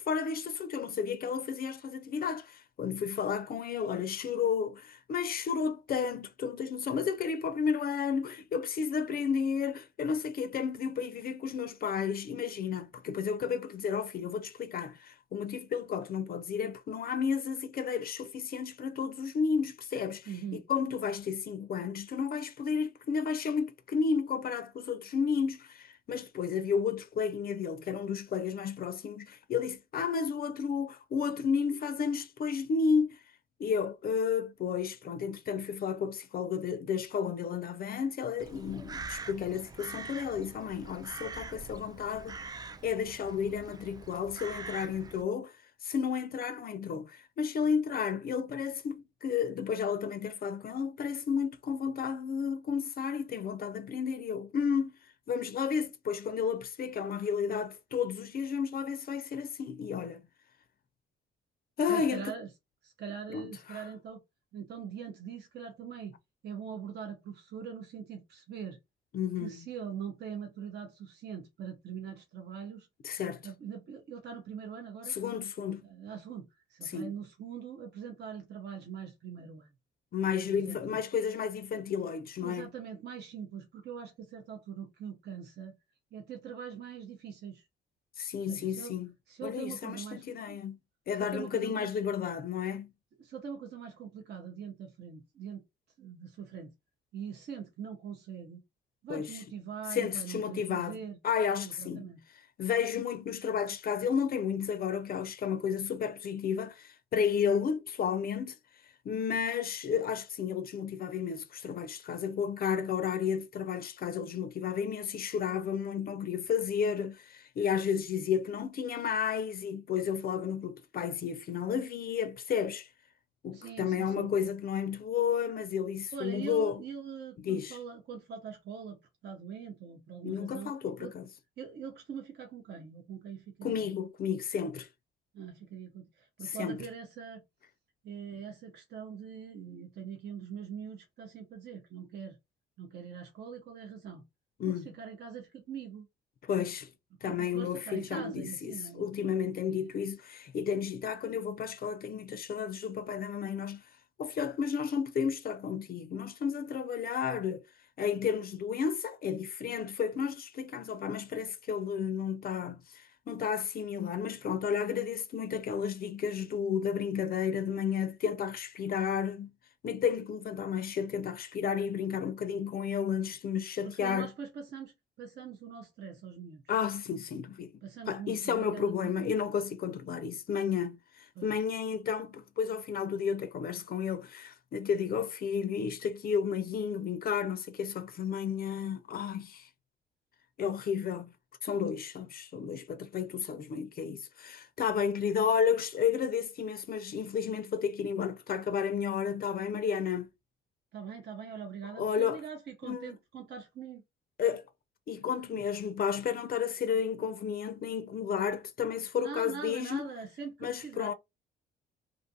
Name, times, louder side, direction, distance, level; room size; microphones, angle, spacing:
voice 1, 0.0-33.2 33.6-42.4 42.8-45.5 45.8-54.9 55.3-60.2 61.8-62.3 63.3-63.8 69.1-69.6 73.0-73.5 75.1-75.8 76.9-77.1 80.1-82.7 88.2-89.1 89.4-90.8 91.1-92.9 99.1-99.3 99.9-101.0 101.2-102.1 102.6-108.6 109.1-122.9 123.4-126.8 127.4-127.8 130.2-131.3 133.6-134.9 136.4-136.8 144.6-144.9 146.4-146.9 147.2-153.8 154.2-157.6 158.0-169.5 169.8-174.3 176.7-177.7 178.1-189.7 190.6-191.3 191.6-200.3 202.0-202.4 202.8-203.1 204.4-204.6 205.1-210.1 210.6-211.1, left 7 dB, 50° left, 0.4 m, -32 dB
voice 2, 20.3-20.7 61.9-62.5 62.8-64.2 64.5-66.2 66.4-68.8 69.4-72.9 73.4-75.2 75.8-79.7 80.4-81.0 82.4-85.8 86.1-87.7 88.5-89.0 89.3-90.6 91.2-92.0 93.2-95.6 96.0-96.7 97.1-98.6 99.0-101.2 101.6-102.2 123.5-124.3 126.1-131.1 131.6-133.9 135.3-137.4 138.0-142.4 142.8-144.2 144.7-146.1 147.2-149.1 149.7-150.0 173.8-176.6 177.8-179.3 181.3-181.6 200.9-204.0 205.1-205.3 205.5-205.6 209.2-211.1, right 7 dB, 55° right, 0.7 m, -43 dB
Crow, 38.4-45.2, right 4 dB, 20° right, 0.3 m, -44 dB
2.5 x 2.4 x 2.6 m
cardioid pair, 90°, 20 cm